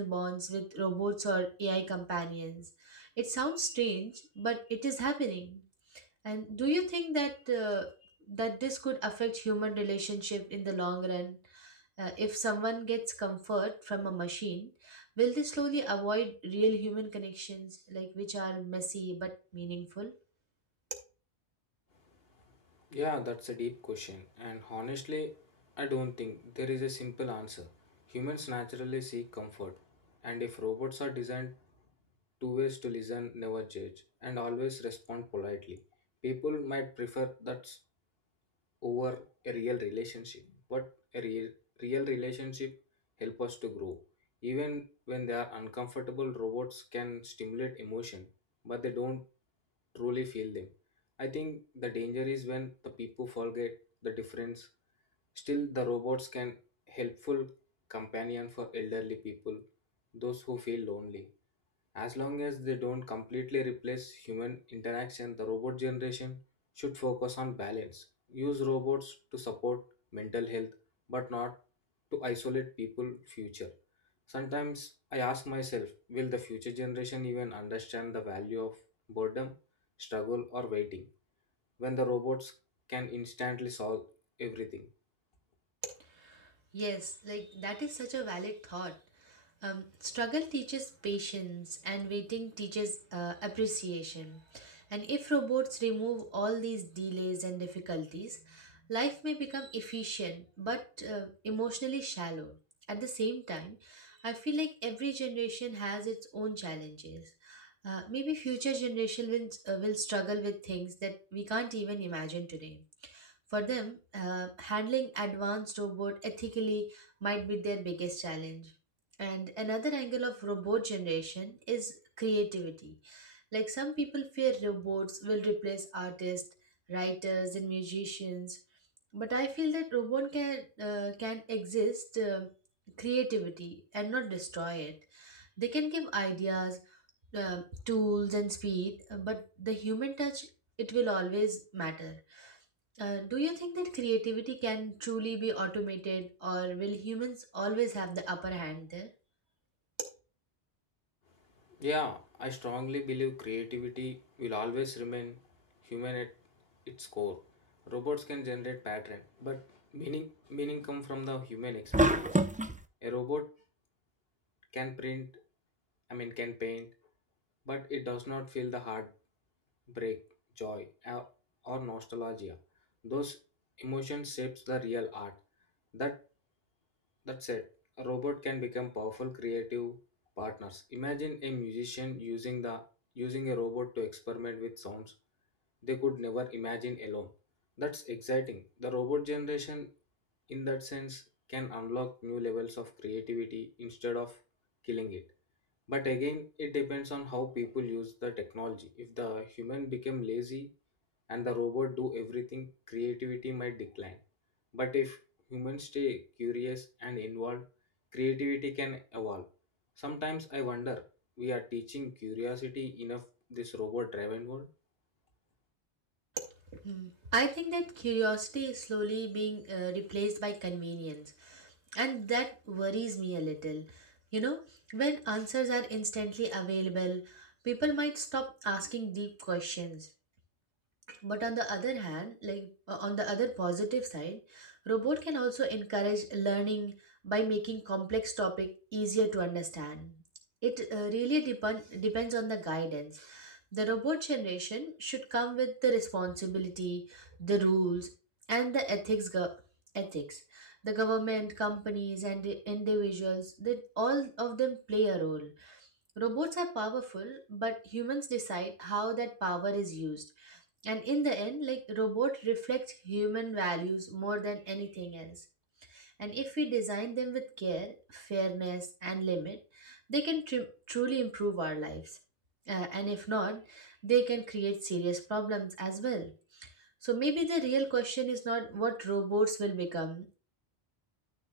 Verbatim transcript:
bonds with robots or A I companions. It sounds strange, but it is happening. And do you think that uh, that this could affect human relationship in the long run? Uh, if someone gets comfort from a machine, will they slowly avoid real human connections, like which are messy but meaningful? Yeah, that's a deep question, and honestly, I don't think there is a simple answer. Humans naturally seek comfort, and if robots are designed two ways to listen, never judge, and always respond politely, people might prefer that over a real relationship. But a real, real relationship help us to grow. Even when they are uncomfortable, robots can stimulate emotion, but they don't truly feel them. I think the danger is when the people forget the difference. Still, the robots can helpful companion for elderly people, those who feel lonely. As long as they don't completely replace human interaction, the robot generation should focus on balance. Use robots to support mental health, but not to isolate people future. Sometimes I ask myself, will the future generation even understand the value of boredom, struggle, or waiting when the robots can instantly solve everything? Yes, like that is such a valid thought. Um, struggle teaches patience, and waiting teaches uh, appreciation. And if robots remove all these delays and difficulties, life may become efficient but uh, emotionally shallow. At the same time, I feel like every generation has its own challenges. Uh, maybe future generation will, uh, will struggle with things that we can't even imagine today. For them, uh, handling advanced robot ethically might be their biggest challenge. And another angle of robot generation is creativity. Like some people fear robots will replace artists, writers, and musicians, but I feel that robot can uh, can exist uh, creativity and not destroy it. They can give ideas, uh, tools, and speed, uh, but the human touch, it will always matter. Uh, do you think that creativity can truly be automated, or will humans always have the upper hand there? Yeah, I strongly believe creativity will always remain human at its core. Robots can generate pattern, but meaning meaning come from the human experience. A robot can print, I mean can paint, but it does not feel the heartbreak, joy, or or nostalgia. Those emotions shapes the real art. That That's it. A robot can become powerful creative partners. Imagine a musician using the using a robot to experiment with sounds they could never imagine alone. That's exciting. The robot generation in that sense can unlock new levels of creativity instead of killing it. But again, it depends on how people use the technology. If the human become lazy and the robot do everything, creativity might decline. But if humans stay curious and involved, creativity can evolve. Sometimes I wonder, we are teaching curiosity enough this robot driven world? I think that curiosity is slowly being uh, replaced by convenience, and that worries me a little. You know, when answers are instantly available, people might stop asking deep questions. But on the other hand, like uh, on the other positive side, robot can also encourage learning by making complex topic easier to understand. It uh, really depend, depends on the guidance. The robot generation should come with the responsibility, the rules, and the ethics go- ethics. The government, companies, and the individuals, that all of them play a role. Robots are powerful, but humans decide how that power is used. And in the end, like robot reflects human values more than anything else. And if we design them with care, fairness, and limit, they can tr- truly improve our lives. Uh, and if not, they can create serious problems as well. So maybe the real question is not what robots will become,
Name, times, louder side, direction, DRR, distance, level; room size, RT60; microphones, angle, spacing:
voice 1, 0.0-5.6 5.9-7.9 8.3-20.1 86.2-86.4 86.7-88.9 89.3-89.4 89.6-102.6 102.9-118.7 119.2-126.4 126.9-128.6 129.1-132.5 133.0-136.8 137.3-140.5 140.8-142.6 143.0-149.1 150.0-150.1 216.8-224.6 224.9-230.1 231.1-236.9 237.2-240.2 240.6-248.1 248.5-249.5 249.9-255.8 256.2-265.4 265.9-272.2 272.7-276.3 276.6-276.7 277.0-280.4, right 3 dB, 80° right, 5 dB, 2.8 m, -34 dB
voice 2, 22.9-25.3 25.8-27.7 28.1-29.7 30.2-31.5 32.4-33.9 34.2-35.8 36.2-37.8 38.8-40.8 41.1-41.5 41.8-42.7 43.2-44.0 44.4-48.3 48.6-49.2 49.9-50.7 51.2-53.7 54.0-54.7 55.4-56.5 56.9-57.5 57.9-59.6 60.1-61.3 61.9-66.4 66.8-68.0 68.3-69.8 70.1-70.7 71.1-71.5 72.1-73.7 74.3-78.8 79.1-79.5 80.0-81.1 81.8-82.5 82.9-84.0 84.4-84.9 151.8-155.4 155.8-156.3 157.0-157.4 157.9-162.4 163.0-163.5 164.7-165.3 166.1-166.9 167.7-169.1 170.0-170.2 170.6-171.2 171.6-172.5 173.0-173.4 173.8-175.3 175.9-176.1 177.3-177.6 178.0-180.0 180.4-182.8 183.2-185.1 185.8-187.3 187.8-189.9 190.5-191.2 191.5-194.4 194.8-195.2 195.9-200.7 201.3-204.2 204.7-205.2 205.5-207.6 208.1-209.4 210.0-211.0 211.4-213.2 213.5-214.7, left 4 dB, 60° left, 5 dB, 2.0 m, -36 dB
sound 1, 161.9-162.8, right 1 dB, 10° right, 0.5 m, -26 dB
13.0 x 6.6 x 2.3 m, 0.33 s
omnidirectional pair, 1.1 m